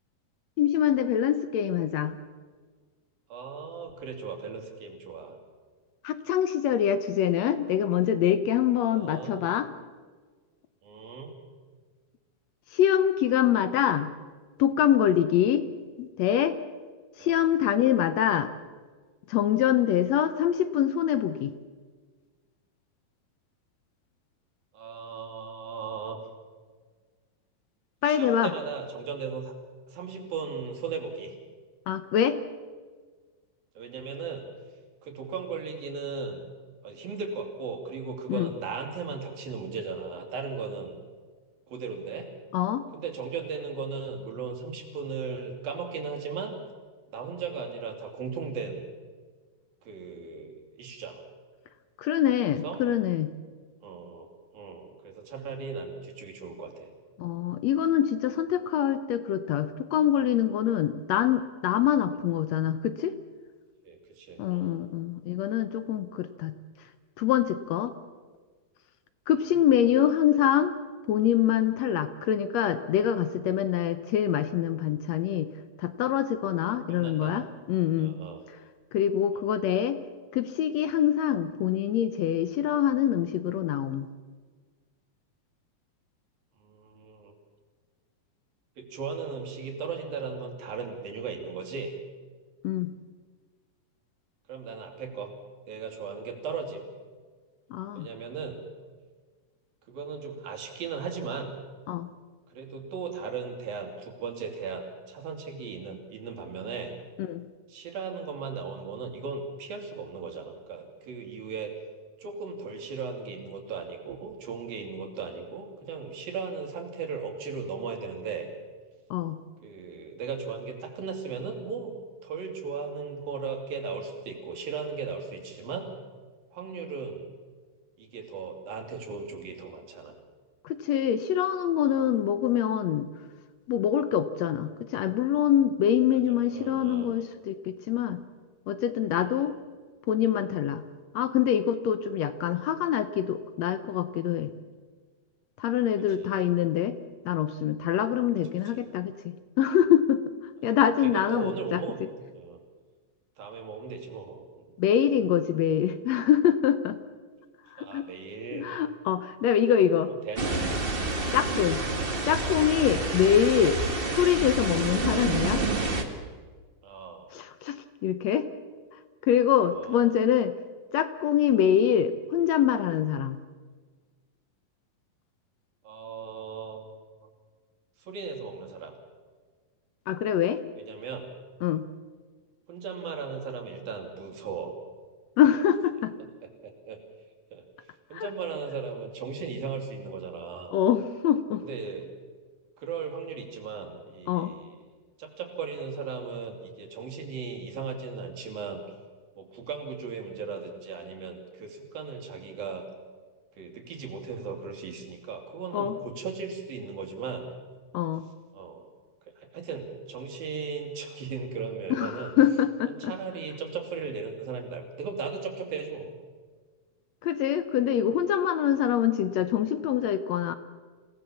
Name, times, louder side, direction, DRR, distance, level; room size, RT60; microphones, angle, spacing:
voice 1, 0.6-2.2 6.0-9.7 12.7-14.1 14.6-15.7 16.0-16.6 17.2-18.5 19.3-21.5 28.0-28.5 31.9-32.4 38.3-38.5 42.5-42.9 52.0-53.3 57.2-63.1 64.4-66.5 67.2-67.9 69.3-70.7 71.1-75.5 75.8-78.1 78.9-80.0 80.3-84.1 92.6-92.9 97.7-98.1 101.9-102.1 107.3-107.5 119.1-119.4 130.6-133.1 133.7-138.2 138.7-139.5 140.1-140.8 141.1-144.5 145.6-147.0 147.2-150.2 150.6-151.8 154.8-157.0 157.8-158.1 158.5-160.1 161.3-161.8 162.3-163.8 164.0-165.7 167.3-168.5 169.2-170.5 170.9-173.4 180.1-180.6 181.6-181.8 185.4-186.1 188.1-188.3 190.7-191.6 194.3-194.5 205.7-206.0 207.9-208.2 211.9-213.1 217.2-220.5, left 10 dB, 75° left, 12 dB, 1.6 m, -25 dB
voice 2, 3.3-5.4 8.9-9.4 10.8-11.3 15.3-15.5 17.2-17.5 18.0-18.1 24.7-26.2 28.0-29.5 29.9-31.3 33.8-34.5 35.0-36.4 36.8-41.0 41.7-42.3 42.9-46.6 47.1-48.9 49.8-51.3 52.4-52.8 53.8-56.9 63.8-64.8 69.5-69.6 76.9-77.4 78.0-78.4 79.3-79.5 86.6-87.3 88.8-92.0 94.5-95.3 95.7-96.8 97.9-98.6 99.9-101.5 102.5-106.9 107.7-111.7 112.2-118.5 119.6-121.9 122.2-125.9 126.5-127.3 128.0-130.2 136.3-137.1 139.2-139.6 146.2-146.3 148.7-148.8 150.8-152.0 152.3-152.6 153.4-154.7 157.8-158.7 159.7-160.8 161.5-161.6 163.2-163.6 166.8-167.3 169.8-170.1 175.8-176.9 178.0-178.9 180.8-181.3 182.7-184.8 186.4-187.0 187.5-187.7 188.1-190.7 191.6-192.0 192.8-194.9 195.2-199.0 199.4-202.8 203.6-207.5 208.5-208.9 209.4-212.3 212.9-216.2 218.0-218.2, right 5 dB, 85° right, 3 dB, 4.4 m, -37 dB
sound 1, 160.4-166.0, right 2 dB, 35° right, 0.9 m, -29 dB
27.5 x 17.5 x 7.1 m, 1.5 s
omnidirectional pair, 4.0 m